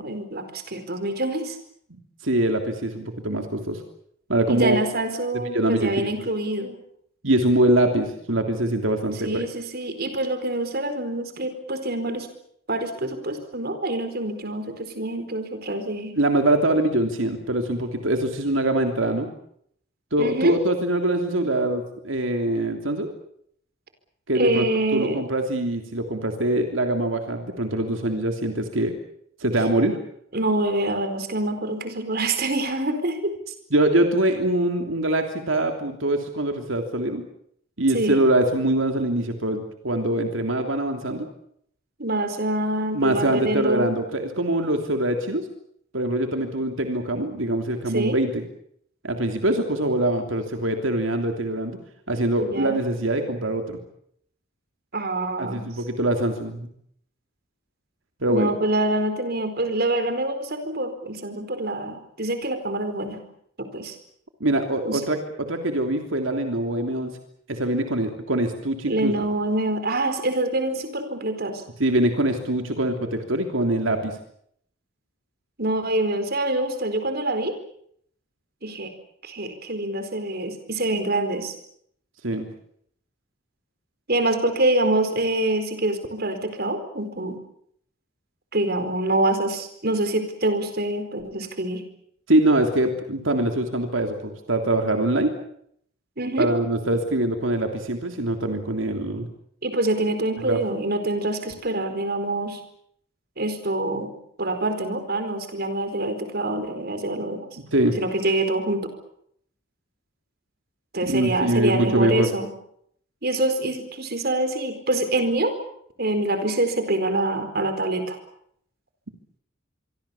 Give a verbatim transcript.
el lápiz que dos millones. Sí, el lápiz sí es un poquito más costoso. Vale, y ya el Asalzo, de millón a pues ya millón viene quinientos. incluido. Y es un buen lápiz, es un lápiz que se siente bastante Sí, sí, sí. Y pues lo que me gusta de las Asalzo es que pues tienen varios, varios presupuestos, ¿no? Hay unos de un millón setecientos, otras de... La más barata vale millón cien, pero es un poquito, eso sí es una gama de entrada, ¿no? ¿Tú, tú, tú has Ujú. tenido alguna vez un celular eh, Samsung? Que de pronto tú lo Eh, compras y si lo compraste la gama baja, de pronto a los dos años ya sientes que se te va a morir. no, bebé, la verdad es que no me acuerdo qué celulares tenía antes. Yo, yo tuve un, un Galaxy Tab, todo eso es cuando recién salieron. Y esos Sí, celulares son muy buenos al inicio, pero cuando entre más van avanzando, más se va, pues más se va van deteriorando. perdiendo. Cla- Es como los celulares chinos. Por ejemplo, yo también tuve un Tecno Camon, digamos el Camon Sí, veinte. Al principio esa cosa volaba, pero se fue deteriorando, deteriorando, haciendo la ya. necesidad de comprar otro. Así es Ah, un poquito la Samsung. Pero bueno, no, pues la verdad no tenía. Pues la verdad me gusta como el Samsung por la. Dicen que la cámara es buena, pero pues, mira, o- no sé. otra, otra que yo vi fue la Lenovo M once. Esa viene con, el- con estuche incluso. Lenovo M. Ah, es- esas vienen súper completas. Sí, viene con estuche, con el protector y con el lápiz. No, y me, o sea, a mí me gusta. Yo cuando la vi, dije, qué, qué linda se ve. Y se ven grandes. Sí. Y además porque, digamos, eh, si quieres comprar el teclado, un pum, que digamos, no vas a, s- no sé si te guste pues, escribir. Sí, no, es que también la estoy buscando para eso, pues, para trabajar online, para no Ujú. estar escribiendo con el lápiz siempre, sino también con el Y pues ya tiene todo incluido teclado. y no tendrás que esperar, digamos, esto por aparte, ¿no? Ah, no, es que ya me va a llegar el teclado, ya me va a llegar lo demás, sino que Sí, llegue todo junto. Entonces mm, sí, sería, es sería mucho mejor mejor. eso. Y eso es, y tú sí sabes, y pues el mío, eh, mi lápiz se, se pega a la, a la tableta.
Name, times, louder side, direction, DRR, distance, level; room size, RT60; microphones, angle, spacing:
voice 1, 0.0-1.6 4.5-6.8 9.2-12.3 12.7-16.2 20.2-20.5 24.3-25.2 30.3-33.5 37.9-38.2 42.0-43.9 47.9-48.2 52.4-52.8 54.9-55.7 58.3-63.2 63.6-64.0 64.8-65.0 68.9-71.6 75.6-77.5 78.6-78.9 79.2-81.5 84.1-87.4 88.5-91.8 96.2-96.5 99.6-102.6 103.4-104.1 104.4-107.5 108.0-108.9 110.9-112.5 113.2-115.5 116.0-118.2, right 1 dB, 55° right, 8 dB, 4.5 m, -25 dB
voice 2, 2.2-3.8 4.3-4.8 5.3-6.1 7.2-9.4 16.1-19.3 20.1-23.1 24.3-24.6 24.9-28.9 29.4-30.0 33.7-37.3 37.8-41.3 42.9-45.4 45.9-48.4 49.0-51.8 52.1-53.8 55.4-56.7 58.2-58.5 64.4-67.1 67.5-69.1 71.8-74.2 82.2-82.5 92.3-95.3 96.4-99.3 100.4-100.6 107.7-108.0 111.0-112.3, right 1 dB, 85° right, 5 dB, 3.1 m, -23 dB
26.5 x 23.5 x 7.2 m, 0.68 s
head